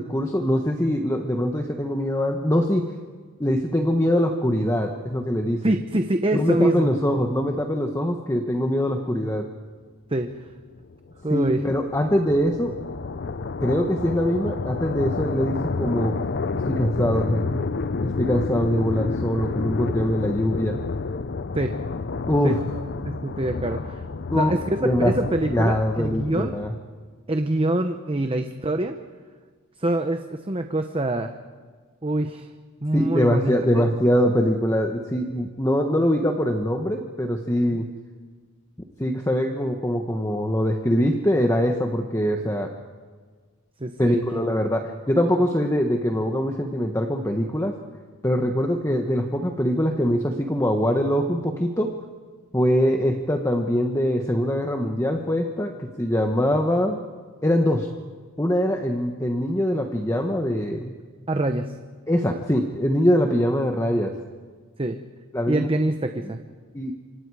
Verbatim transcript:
curso, no sé si lo, de pronto dice tengo miedo a... No, sí, le dice tengo miedo a la oscuridad, es lo que le dice. Sí, sí, sí, eso. No me tapen los ojos, no me tapen los ojos que tengo miedo a la oscuridad. Sí. Sí, Uy. Pero antes de eso, creo que sí es la misma, antes de eso él le dice como, estoy cansado, ¿no? Estoy cansado de volar solo, como un goteo en la lluvia. Sí. Uf. Sí, estoy de acuerdo. O sea, es que esa, esa película, el guión, el guión y la historia, so, es, es una cosa, uy, sí, muy demasiado, demasiado película. Sí, no, no lo ubica por el nombre, pero sí, sí sabe como, como, como lo describiste, era esa, porque, o sea, sí, sí. película, la verdad. Yo tampoco soy de, de que me ponga muy sentimental con películas, pero recuerdo que de las pocas películas que me hizo así como aguar el ojo un poquito, fue esta también de Segunda Guerra Mundial, fue esta que se llamaba, eran dos, una era el, el niño de la pijama de... A rayas. Esa, sí, el niño de la pijama de rayas. Sí, la y el pianista quizá. Y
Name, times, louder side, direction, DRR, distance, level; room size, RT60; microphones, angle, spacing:
voice 1, 0.0-2.8 3.4-5.6 6.3-9.4 11.3-12.7 13.6-16.2 16.5-17.6 18.0-20.8 22.3-22.6 24.3-24.5 24.8-25.1 25.5-26.7 32.9-37.8 39.0-42.7 44.0-47.7 48.2-51.9 52.5-57.0 57.4-57.9 58.4-60.9 62.1-64.1 65.3-65.7 66.0-66.3 66.7-66.9, equal, 15° left, 3 dB, 1.2 m, -23 dB
voice 2, 5.6-6.9 10.1-10.3 11.2-11.6 15.9-16.0 21.5-21.8 22.4-22.6 23.0-24.0 24.3-26.6 27.3-29.0 29.8-31.3 32.0-32.5 32.8-33.9 37.7-37.8 43.8-44.2 61.3-61.7 64.8-65.0 65.5-66.4, right 1 dB, 25° right, 7 dB, 0.8 m, -25 dB
sound 1, 10.6-26.9, left 4 dB, 50° left, 0.6 m, -30 dB
28.0 x 26.0 x 4.9 m, 1.5 s
head